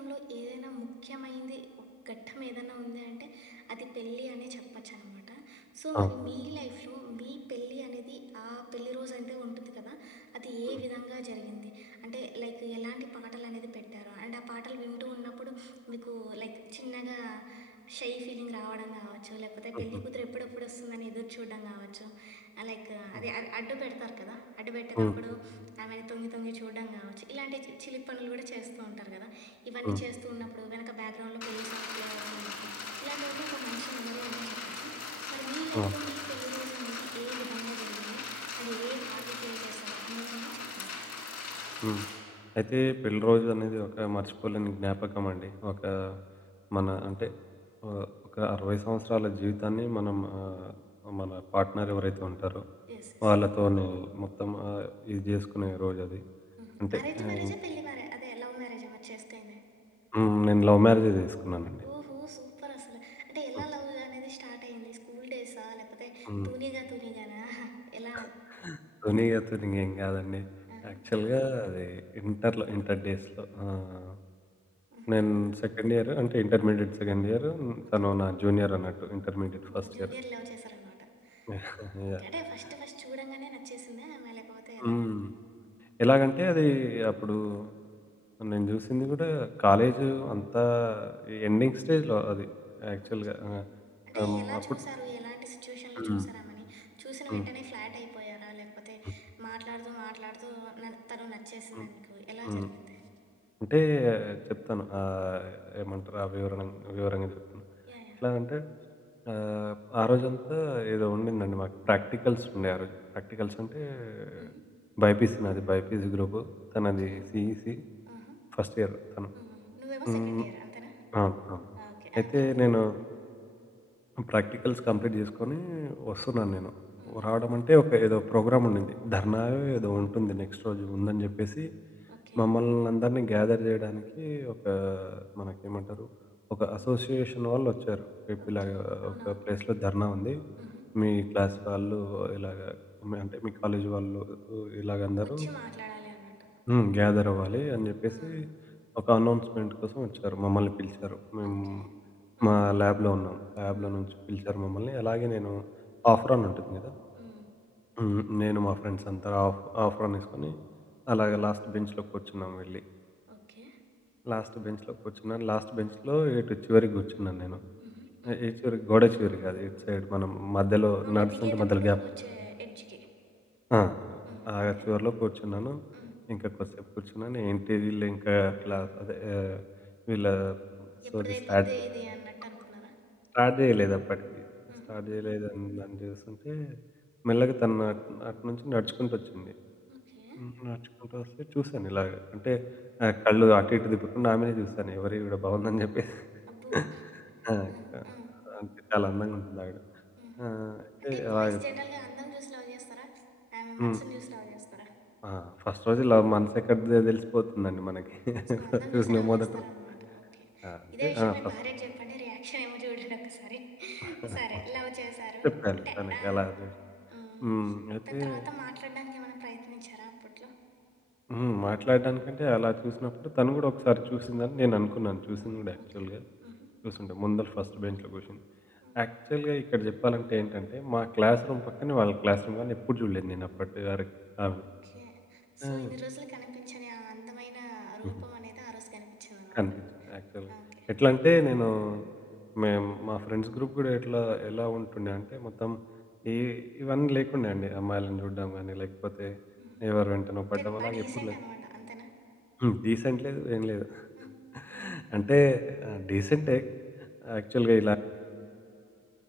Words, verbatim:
జీవితంలో ఏదైనా ముఖ్యమైనది ఘట్టం ఏదైనా ఉంది అంటే అది పెళ్ళి అనే చెప్పచ్చు అనమాట. సో మరి అవును. మీ లైఫ్‌లో మీ పెళ్ళి అనేది ఆ పెళ్లి రోజు అంటే ఉంటుంది కదా! అది ఏ హ్మ్. విధంగా జరిగింది? అంటే లైక్ ఎలాంటి పాటలనేది పెట్టారు? అండ్ ఆ పాటలు వింటూ ఉన్నప్పుడు మీకు లైక్ చిన్నగా షై ఫీలింగ్ రావడం కావచ్చు, లేకపోతే పెళ్లి హుహు. కూతురు ఎప్పుడెప్పుడు వస్తుందని ఎదురు చూడడం కావచ్చు. ఆహ్, లైక్ హ్మ్. అదే అ అడ్డు పెడతారు కదా! అడ్డు హ్మ్. పెట్టేటప్పుడు ఆమెని తొంగి తొంగి చూడడం కావచ్చు. ఇలాంటి చి చిలిపి పనులు కూడా చేస్తూ ఉంటారు కదా! ఇవన్నీ హ్మ్. చేస్తూ ఉన్నప్పుడు వెనక బ్యాక్‌గ్రౌండ్‌లో పెళ్లి సాంగ్ ప్లే అవుతూ ఉన్నప్పుడు ఇలాంటివన్నీ ఒక మంచి మెమరీ అనే చెప్పొచ్చు. మరి మీ అవును. లైఫ్‌లో మీ పెళ్లి రోజు అనేది ఏ విధంగా జరిగింది? అది ఏ హార్ట్ ప్లే చేశారు అనేసి చెప్తారా? హ్మ్. అయితే పెళ్లి రోజు అనేది ఒక మర్చిపోలేని జ్ఞాపకం అండి. ఒక మన అంటే ఆహ్, ఒక అరవై సంవత్సరాల జీవితాన్ని మనం ఆహ్, మన పార్ట్నర్ ఎవరైతే ఉంటారో యెస్. యెస్. వాళ్ళతోని మొత్తం ఆహ్, ఇది జేసుకునే రోజది. హుహు. అంటే అరేంజ్ ఆహ్, మ్యారేజా? పెళ్లి మ్యారే అదే లవ్ మ్యారేజా మీరు చేసుకైంది? హ్మ్. నేను లవ్ మ్యారేజే జేసుకున్నానండి. ఓహో! సూపరసల. అంటే ఎలా హ్మ్. లవ్ అనేది స్టార్ట్ అయింది? స్కూల్ డేసా? లేకపోతే హ్మ్. తూనీగా తూనీగానా? ఎలా? తునిగా తునిగా ఏం గాదండి. ఆ! యాక్చువల్‌గా అది ఇంటర్‌లో ఇంటర్ డేస్‌లో ఆహ్, హుహు. నేను సెకండ్ ఇయర్ అంటే ఇంటర్మీడియేట్ సెకండ్ ఇయర్. తను నా జూనియర్ అన్నట్టు ఇంటర్మీడియేట్ ఓహో! First year. జూనియర్ లవ్ చేశారనమాట. ఓకే. యాహ్! అంటే ఫస్ట్ ఫస్ట్ చూడంగానే నచ్చేసిందా ఆమె? లేకపోతే ఎలా? హ్మ్. ఎలాగంటే అది అప్పుడు నేను జూసింది గూడా కాలేజు అంతా ఎండింగ్ స్టేజ్‌లో అది యాక్చువల్‌గా. ఆ! ఓకే. అంటే హ్మ్. ఎలా అప్పుడు చూసారు? ఎలాంటి సిట్యుయేషన్‌లో హ్మ్. చూసారామెని? చూసిన హ్మ్. వెంటనే ఫ్లాట్ అయిపోయారా? లేకపోతే హ్మ్. మాట్లాడుతూ మాట్లాడుతూ న తను నచ్చేసిందా హ్మ్. మీకు? ఎలా హ్మ్. జరిగింది? అంటే చెప్తాను. ఆహ్, ఏమంటారు ఆ వివరణ వివరంగా జెప్తాను. యాహ్! యాహ్! ఎట్లాగంటే ఆహ్, ఆ రోజంతా ఏదో ఉండిందండి మాకు ప్రాక్టికల్స్ ఉండే ఆ రోజు. ప్రాక్టికల్స్ అంటే హుహు. బైపీసీ నాది బైపీసీ గ్రూపు. తనది ఓకే. సీఈసీ ఆహా! ఫస్ట్ ఇయర్ తను. హ్మ్. హ్మ్. నువ్వేమో సెకండ్ హ్మ్. ఇయర్ అంతేనా? అవును. అవును. ఆ! ఓకే. ఆ! అయితే తర్వాత? నేను ప్రాక్టికల్స్ కంప్లీట్ జేసుకొని వస్తున్నాను నేను. హుహు. రావడం అంటే ఒక ఏదో ప్రోగ్రామ్ ఉండింది. ధర్నాయో ఏదో ఉంటుంది నెక్స్ట్ రోజు ఉందని జెప్పేసి ఓకే. మమ్మల్నందరిని గ్యాదర్ జేయడానికి ఒక మనకేమంటారు ఒక అసోసియేషన్ వాళ్ళొచ్చారు. ఓకే. ఇలాగ ఒక అవునవును. ప్లేస్‌లో ధర్నా ఉంది. హుహు. మీ క్లాస్ వాళ్ళు ఇలాగ మీ అంటే మీ కాలేజీ వాళ్ళు ఇలాగ అందరూ వచ్చి మాట్లాడాలి అన్నట్టు. హ్మ్. గ్యాదర్ అవ్వాలి అని జెప్పేసి హ్మ్. ఒక అనౌన్స్‌మెంట్ కోసం వచ్చారు. మమ్మల్ని పిలిచారు. మేము ఓకే. మా హ్మ్. ల్యాబ్‌లో ఉన్నాం. ల్యాబ్‌లో హ్మ్. నుంచి పిలిచారు మమ్మల్ని. అలాగే నేను ఆఫ్రాన్ ఉంటుంది గదా! హ్మ్. హ్మ్. నేను మా ఫ్రెండ్స్ అంతా ఆఫ్ ఆఫ్రాన్ ఏసుకొని అలాగ లాస్ట్ బెంచ్‌లో కూర్చున్నాం వెళ్లి. ఓకే. లాస్ట్ బెంచ్‌లో కూర్చున్నాను. లాస్ట్ బెంచ్‌లో ఇటు చివరికి కూర్చున్నాను నేను. హుహు. ఏ హ్మ్. ఏ చివరికి గోడ చివరి కాదు. ఇటు సైడ్ మనం మధ్యలో ఆ! మీరు నడుస్తుంటే మధ్యలో దిగేటప్పుడు గ్యాప్. కూర్చే ఎడ్జ్‌కి. ఆ! హుహు. ఆ ఓకే. చివరలో కూర్చున్నాను. హ్మ్. ఇంకా కొద్దిసేపు కూర్చున్నాను. ఏంటి వీళ్ళు ఇంకా క్లాస్ అదే ఆహ్, వీళ్ళ సోది స్టార్ట్ ఎప్పుడిదయిపోద్ది ఇది అన్నట్టు అనుకున్నారా? స్టార్ట్ చేయలేదు అప్పటికి. హుహు. స్టార్ట్ చేయలేదు అని నన్ను చూస్తుంటే మెల్లగా తను అటు అటు నుంచి నడుచుకుంటూ వచ్చింది. ఓకే. హ్మ్. నడుచుకుంటూ వస్తే చూసాను ఇలాగ. అంటే ఆహ్, కళ్ళు అటు ఇటు తిప్పకుండా ఆమెనే చూసాను. ఎవరు ఈవిడ బాగుందని చెప్పేసి. అబ్బో! ఆ! ఆహా! ఆ! అంటే చాలా అందంగా ఉంటుంది ఆవిడ. హుహు. ఆ! అయితే అంటే అలాగ బాయ్స్ జనరల్‌గా అందం చూసి లవ్ చేస్తారా? ఆమె హ్మ్. మనసుని చూసి లవ్ చేస్తారా? ఆ! ఫస్ట్ రోజు లవ్ మనసెక్కడిదో తెలిసిపోతుందండి మనకి. సో, అందం చూసి చూసిన లవ్ మొదట రో చేస్తారనమాట. ఓకే. ఆ! ఇదే అంటే ఆ! విషయం మీ ఫస్ట్ భార్యకి చెప్పండి. రియాక్షన్ ఏమో చూడండి ఒకసారి. సరే లవ్ చేశారు. చెప్పాను అంటే తనకి ఆహ్, అలా జేసి. హ్మ్. హ్మ్. అయితే దాని తర్వాత మాట్లాడడానికి ఏమైనా ప్రయత్నించారా అప్పట్లో? హ్మ్. మాట్లాడడానికంటే అలా చూసినప్పుడు తను గూడా ఒకసారి చూసిందని నేననుకున్నాను. చూసింది గూడా ఓకే. యాక్చువల్‌గా. హుహు. చూసుంటే ముందల ఫస్ట్ బెంచ్‌లో కూర్చుంది. హ్మ్. యాక్చువల్‌గా ఇక్కడ జెప్పాలంటే ఏంటంటే, మా క్లాస్ రూమ్ పక్కనే వాళ్ళ క్లాస్ రూమ్ గానీ ఎప్పుడు చూడలేదు నేను అప్పటి వరకు ఆమెని. ఓకే. ఆ! సో, ఇన్ని రోజులు కనిపించని ఆ అందమైన హుహు. రూపం అనేది ఆ రోజు కనిపించిందనమాట. కనిపించింది యాక్చువల్‌గా. ఓకే. ఎట్లంటే నేను మేము మా ఫ్రెండ్స్ గ్రూప్ గూడా ఎట్లా ఎలా ఉంటుండే అంటే మొత్తం ఈ ఇవన్నీ లేకుండే అండి. అమ్మాయిలను చూడడం గానీ, లేకపోతే హుహు. ఎవరి వెంటనో అంటే పడడం బా అలాగ ఎప్పుడు డీసెంట్ లేదు. అనమాట. అంతేనా? హ్మ్. డీసెంట్ లేదు. ఏం లేదు. హ్మ్. అంటే ఆహ్, డీసెంటే యాక్చువల్‌గా ఇలా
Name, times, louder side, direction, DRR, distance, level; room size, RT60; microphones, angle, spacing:
voice 1, 0.0-1.6 2.1-41.0 52.9-53.3 56.6-59.6 61.8-68.3 70.7-71.0 74.9-75.1 78.0-78.1 79.5-81.6 82.1-85.0 93.0-93.6 94.1-103.0 107.9-108.2 114.3-114.6 117.1-117.2 118.1-118.4 119.3-121.0 121.8-122.7 127.0-127.3 132.1-132.6 136.7-136.9 138.4-139.5 140.6-140.8 145.2-146.3 148.1-148.5 151.4-151.9 152.4-152.6 153.7-154.1 156.0-156.2 157.1-157.5 163.3-163.8 167.8-168.5 171.0-173.1 174.2-174.9 175.9-176.1 181.0-182.9 184.7-185.3 189.9-190.5 196.5-197.0 197.6-198.3 200.2-200.5 201.0-203.1 203.5-204.9 208.6-215.5 215.8-216.6 217.1-217.5 218.1-220.5 225.4-226.2 226.4-226.7 228.8-229.0 234.5-239.6 240.5-240.9 249.6-249.8 250.5-252.1 254.2-254.4 254.7-255.0, right 2 dB, 50° right, 8 dB, 1.0 m, -42 dB
sound 1, 31.4-42.1, left 4 dB, 80° left, 3.0 m, -40 dB
voice 2, 42.6-46.2 46.7-47.3 47.8-48.1 48.4-50.7 51.0-52.6 53.2-56.2 56.8-57.5 60.1-61.8 66.3-66.5 68.1-68.3 68.6-70.4 70.8-74.1 75.1-79.9 81.5-82.2 84.8-85.3 86.0-87.7 88.4-92.5 92.8-93.6 94.1-94.6 96.0-96.3 97.3-97.4 101.7-101.9 102.5-102.7 103.7-104.4 104.7-107.4 108.2-108.6 109.3-114.5 115.0-116.5 116.7-117.8 118.6-119.3 120.1-120.4 121.1-121.7 122.2-123.0 124.3-126.7 127.1-131.7 132.4-136.1 136.6-138.0 138.3-140.4 140.9-142.8 143.0-145.5 146.7-148.5 149.0-151.8 152.4-155.6 156.0-156.9 158.0-160.6 161.1-162.8 164.3-164.8 165.2-167.6 168.3-172.0 173.7-174.2 174.5-175.8 176.3-176.7 177.1-179.6 180.1-180.5 181.1-181.6 183.3-184.4 184.9-186.8 187.2-189.5 190.4-190.8 191.1-191.3 191.6-192.6 193.0-196.2 196.7-196.9 197.4-198.0 198.5-199.8 200.4-201.6 203.8-204.0 205.2-209.6 210.6-211.3 214.2-214.4 215.4-216.5 217.4-218.4 221.3-226.2 226.8-228.4 229.0-233.5 233.8-234.1 234.4-234.7 235.6-235.9 239.5-239.7 240.1-240.5 241.0-242.0 242.6-245.8 246.2-249.4 249.8-251.3 252.6-254.1 254.5-256.7 257.2-258.0, left 1 dB, 10° left, 13 dB, 0.3 m, -29 dB
16.0 x 10.0 x 7.3 m, 2.6 s
head